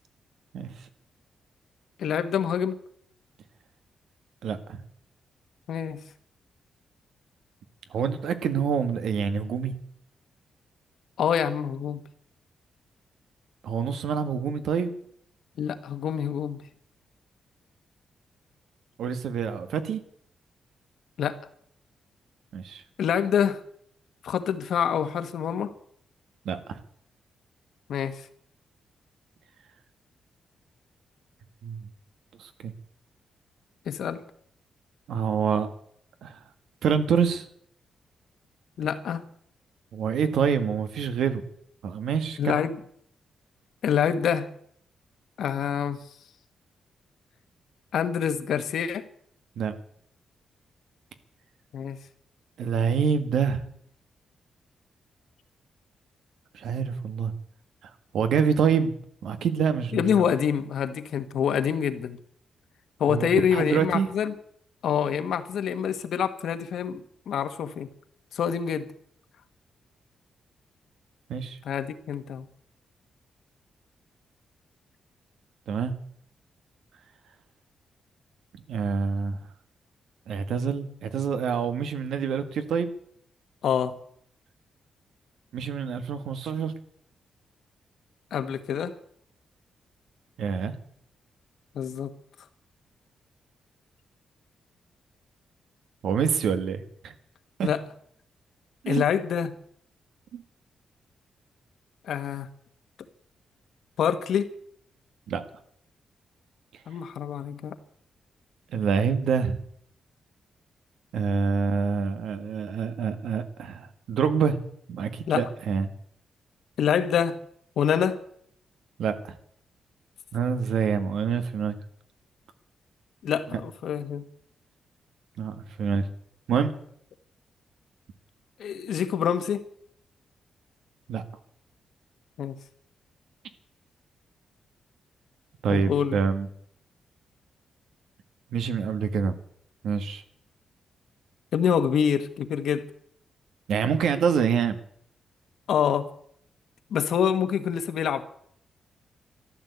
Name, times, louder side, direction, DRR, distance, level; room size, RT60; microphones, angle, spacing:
voice 1, 2.0-2.8 5.7-6.0 11.2-12.0 15.6-16.6 21.2-21.4 23.0-23.6 24.2-25.7 27.9-28.3 33.8-34.2 38.8-39.2 42.4-42.8 43.8-44.5 45.4-46.0 47.9-49.0 51.7-52.0 59.9-62.2 63.0-64.3 64.8-67.9 68.3-68.9 71.6-72.5 83.6-84.0 88.3-88.9 91.7-92.1 97.6-97.8 98.9-99.6 102.0-102.5 104.0-104.5 106.9-107.8 115.3-115.5 116.8-117.4 117.8-118.2 123.2-124.3 128.6-129.6 132.4-132.6 135.7-136.1 141.5-142.9 145.7-146.1 146.9-148.3, left 8 dB, 75° left, 9 dB, 1.5 m, -26 dB
voice 2, 4.4-4.8 7.9-9.7 13.6-14.9 19.0-20.0 22.5-22.8 26.4-26.8 31.6-31.8 32.4-32.7 35.1-35.7 36.2-36.4 36.8-37.4 39.9-41.4 41.8-42.6 49.6-49.8 52.6-53.6 56.5-57.3 58.1-58.9 59.2-60.1 63.1-64.1 71.3-71.6 75.7-75.9 78.7-79.4 80.3-82.9 85.5-86.7 90.4-90.7 96.0-97.1 97.6-97.7 98.8-99.0 100.3-100.4 105.3-105.4 108.7-109.6 111.1-114.6 114.9-115.9 119.0-119.2 120.3-121.8 123.5-123.6 125.4-126.1 126.5-126.7 131.1-131.2 135.6-136.5 138.5-139.3 139.8-140.2 143.7-144.8, right 6 dB, 85° right, 9 dB, 1.7 m, -26 dB
14.0 x 12.0 x 8.1 m, 0.67 s
wide cardioid pair, 155°, 0 cm